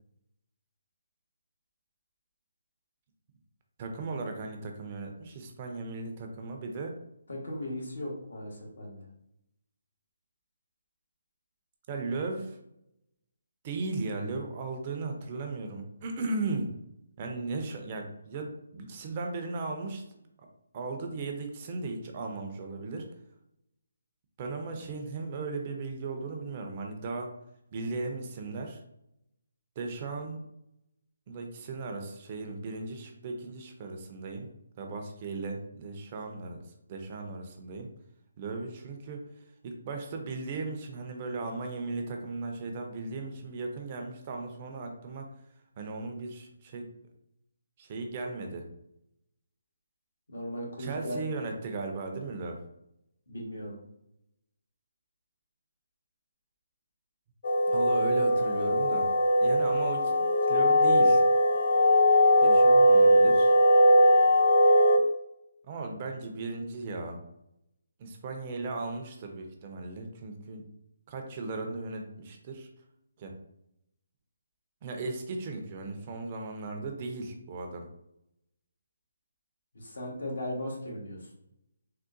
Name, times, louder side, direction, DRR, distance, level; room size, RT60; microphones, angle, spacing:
voice 1, 3.8-7.0 11.9-12.6 13.6-16.7 17.2-20.0 20.4-20.5 20.7-23.1 24.4-27.3 27.7-28.8 29.8-30.4 31.3-34.5 34.8-36.6 36.9-37.9 38.4-39.2 39.6-45.3 45.8-46.9 47.8-48.6 50.8-52.6 57.7-59.1 59.4-61.2 62.4-63.5 65.6-67.2 68.0-70.7 71.1-72.7 73.2-73.3 74.8-77.9, right 3 dB, 30° right, 3 dB, 0.4 m, -36 dB
voice 2, 7.3-9.0 50.3-51.2 53.3-53.8 79.7-81.3, left 1 dB, 80° left, -2 dB, 1.3 m, -37 dB
sound 1, 57.4-65.0, equal, 55° left, 0.4 m, -21 dB
3.6 x 2.2 x 2.5 m, 0.79 s
hypercardioid pair, 165°, 0 cm